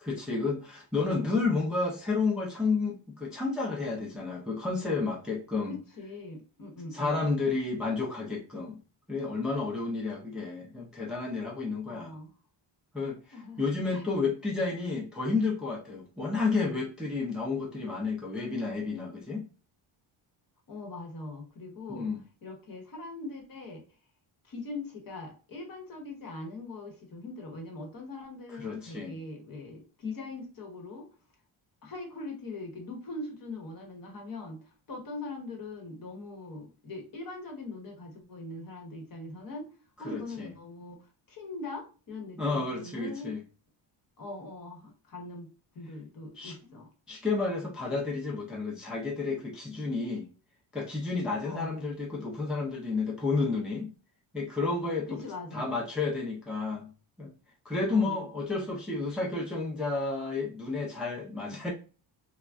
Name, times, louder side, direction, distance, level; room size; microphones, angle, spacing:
voice 1, 0.0-5.8 6.9-8.8 9.1-12.2 12.9-19.5 21.9-22.2 28.5-29.2 40.0-40.5 42.4-43.4 46.4-46.6 47.1-50.3 50.7-53.9 54.3-55.2 55.5-56.9 57.2-57.3 57.6-61.7, left 3 dB, ahead, 0.4 m, -31 dB
voice 2, 5.7-7.2 11.9-12.3 13.3-13.6 13.9-14.1 20.7-22.1 22.4-23.9 24.4-31.1 31.8-39.7 40.0-43.3 44.2-45.5 45.7-46.9 51.4-51.7 55.1-55.8 57.9-58.2, left 2 dB, 45° left, 0.9 m, -41 dB
3.4 x 2.1 x 2.3 m
cardioid pair, 155°, 46 cm